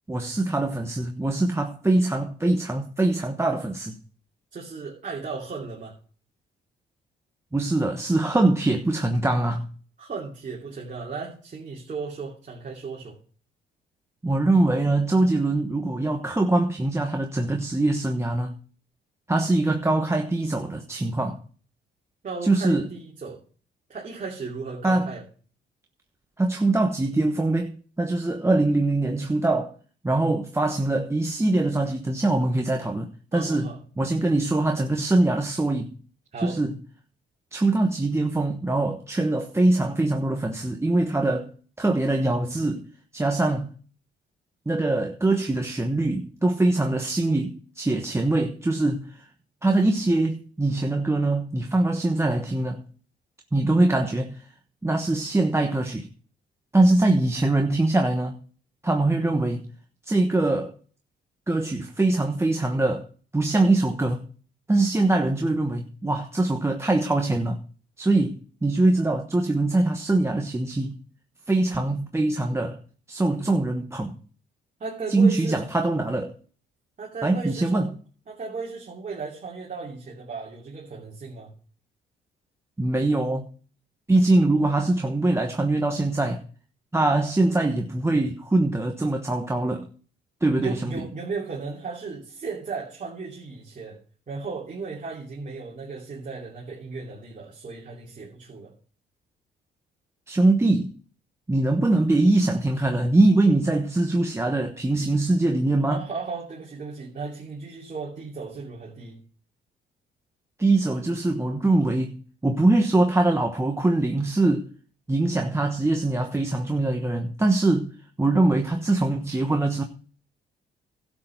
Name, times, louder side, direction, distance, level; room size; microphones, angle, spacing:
voice 1, 0.1-4.0 7.5-9.7 14.2-18.6 19.3-21.4 22.4-22.8 24.8-25.1 26.4-27.7 28.0-29.7 30.0-35.9 36.4-36.8 37.5-41.5 41.8-42.9 43.1-43.7 44.7-49.3 49.6-52.8 53.5-54.4 54.8-56.1 56.7-58.4 58.8-59.7 60.1-60.7 61.5-63.0 63.3-64.2 64.7-67.6 68.0-71.0 71.5-72.8 73.1-74.1 75.1-76.3 77.2-77.9 82.8-83.5 84.1-86.4 86.9-89.9 90.4-91.0 100.3-100.9 101.5-106.0 110.6-114.7 115.1-119.8, right 2 dB, 15° right, 1.1 m, -23 dB
voice 2, 4.5-6.0 10.0-13.2 22.2-23.4 23.9-25.2 33.3-33.8 36.3-36.6 74.8-75.6 77.0-77.9 78.3-81.5 90.6-94.0 94.3-98.7 105.9-109.2, right 4 dB, 40° right, 2.8 m, -35 dB
12.0 x 6.9 x 5.8 m
cardioid pair, 90°, 20 cm